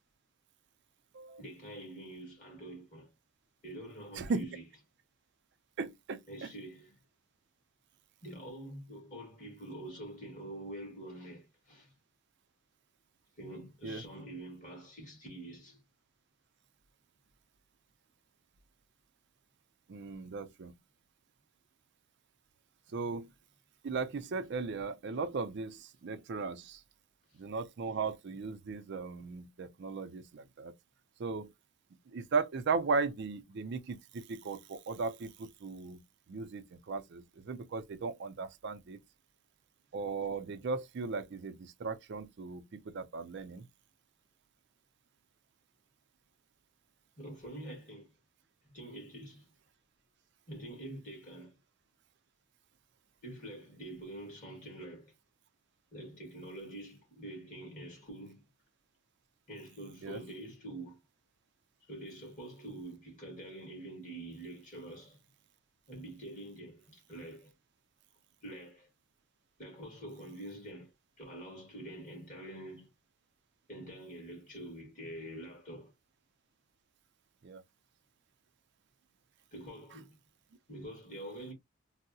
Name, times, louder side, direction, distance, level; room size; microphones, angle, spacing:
voice 1, 1.4-3.1 3.6-4.6 6.3-7.0 8.2-11.9 13.4-15.8 47.2-48.1 48.6-49.5 50.5-51.6 53.2-55.1 55.9-58.4 59.5-61.0 61.9-65.2 65.9-67.5 68.4-68.9 69.6-70.9 71.2-72.9 73.7-75.9 79.5-80.2 80.7-81.5, right 1 dB, 40° left, 1.7 m, -46 dB
voice 2, 5.8-6.5 13.8-14.0 19.9-20.8 22.9-23.3 23.8-26.8 27.4-30.7 31.2-31.5 32.1-36.0 36.3-39.0 39.9-43.7 60.0-60.2 77.4-77.6, right 4 dB, 55° right, 0.4 m, -37 dB
4.4 x 2.0 x 2.6 m
head